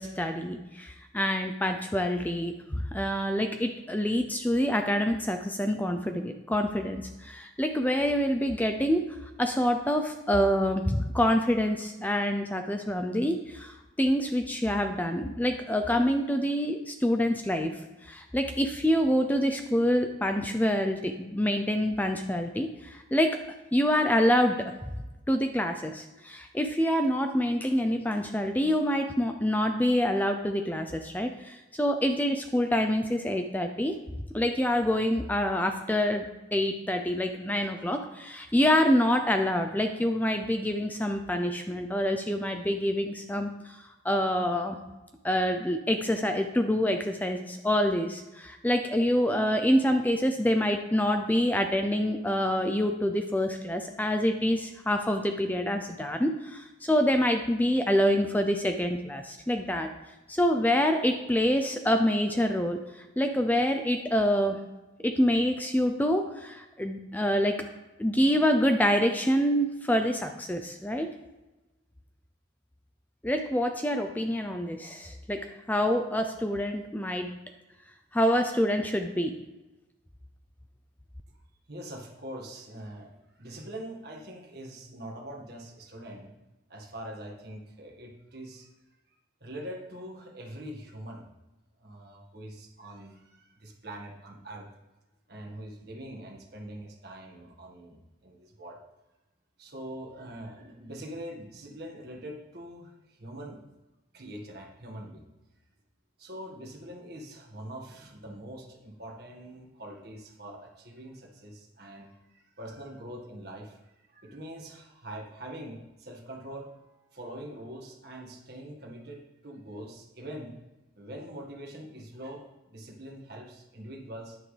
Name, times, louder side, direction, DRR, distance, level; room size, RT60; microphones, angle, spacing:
voice 1, 0.0-23.4 23.7-24.6 25.3-34.0 34.3-36.2 36.5-44.8 45.2-59.9 60.3-64.6 65.0-67.6 68.0-71.1 73.2-77.4 78.1-79.4, equal, 10° left, 5 dB, 0.5 m, -26 dB
voice 2, 81.7-86.3 86.7-88.7 89.4-91.3 91.8-94.7 95.3-98.8 99.6-103.6 104.1-105.3 106.2-120.6 121.0-124.4, right 1 dB, 50° right, 0 dB, 1.7 m, -43 dB
10.5 x 9.2 x 3.3 m, 1.1 s
head